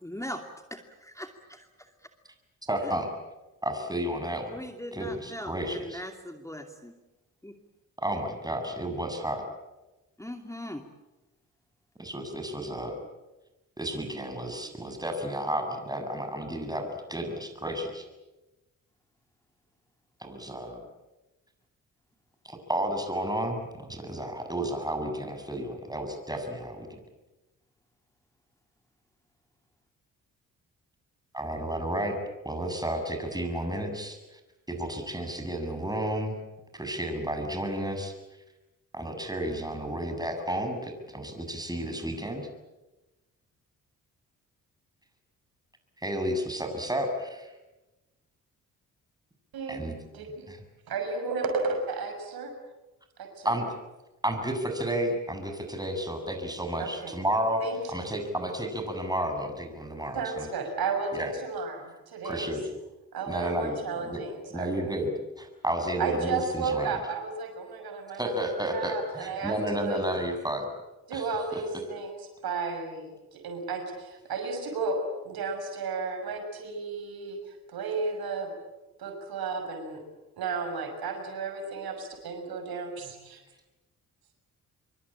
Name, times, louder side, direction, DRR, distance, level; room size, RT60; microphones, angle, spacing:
voice 1, 0.0-0.4 0.7-1.9 2.8-2.9 4.5-6.9 7.4-7.5 10.2-10.9, equal, 10° left, 5 dB, 2.6 m, -40 dB
voice 2, 2.7-3.1 3.6-4.6 4.9-6.0 8.0-9.4 12.0-13.0 13.8-18.0 20.2-20.8 22.4-26.9 31.3-32.2 32.4-34.4 34.7-36.4 36.7-38.1 38.9-42.5 46.0-47.5 49.7-49.9 50.5-50.6 53.4-53.7 54.2-57.6 57.9-60.5 61.1-61.3 62.2-62.6 63.3-63.8 64.0-64.2 64.5-65.1 65.4-67.0 68.2-70.7 71.1-71.3 71.5-71.6, right 1 dB, 10° right, 5 dB, 7.5 m, -32 dB
voice 3, 50.1-50.5 50.9-52.5 53.2-53.5 56.8-57.1 57.6-57.8 60.1-62.6 63.1-64.9 66.0-68.4 68.7-70.0 71.1-72.1 72.4-78.5 79.0-80.0 80.4-83.4, right 4 dB, 65° right, 5 dB, 6.3 m, -33 dB
25.5 x 24.0 x 8.9 m, 1.1 s
hypercardioid pair, 45°, 39 cm